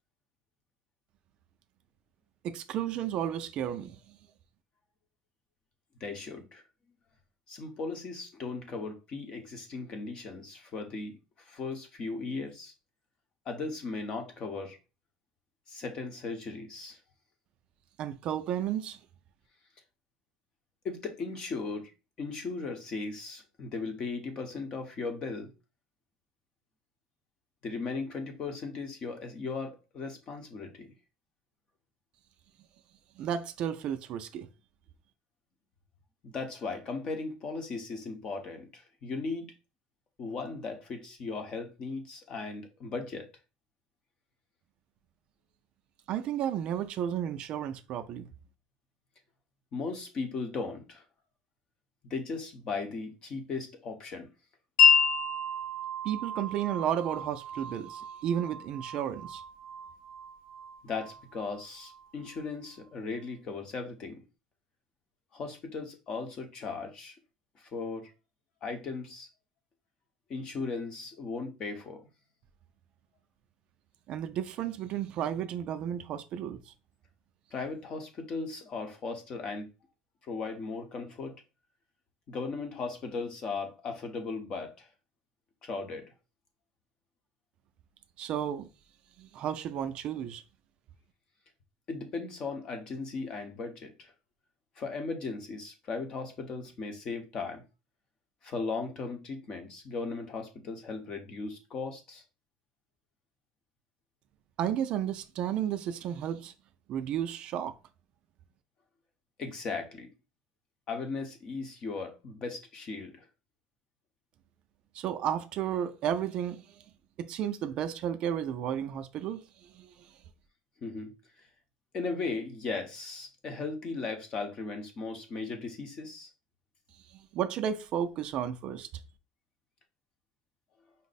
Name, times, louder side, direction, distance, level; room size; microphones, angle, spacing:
voice 1, 2.4-4.0 18.0-19.0 33.2-34.5 46.1-48.3 56.0-59.4 74.1-76.7 88.2-88.7 89.2-90.4 104.6-106.5 106.9-107.8 114.9-116.8 117.2-120.1 127.1-128.9, right 9 dB, 45° right, 0.3 m, -33 dB
voice 2, 6.0-6.6 7.5-12.7 13.5-14.8 15.7-17.0 20.8-21.9 22.2-25.5 27.6-30.9 36.2-39.5 40.2-43.3 49.7-51.0 52.0-54.3 60.8-64.2 65.3-67.1 67.6-68.1 68.6-69.3 70.3-72.1 77.5-79.7 80.2-81.4 82.3-84.9 85.6-86.1 91.9-94.1 94.8-97.6 98.4-102.2 109.4-110.1 110.9-113.3 120.8-121.1 121.9-126.3, left 4 dB, 35° left, 0.8 m, -37 dB
Wind chime, 54.8-62.4, left 5 dB, 70° left, 1.2 m, -30 dB
5.3 x 2.0 x 4.0 m
cardioid pair, 170°, 2 cm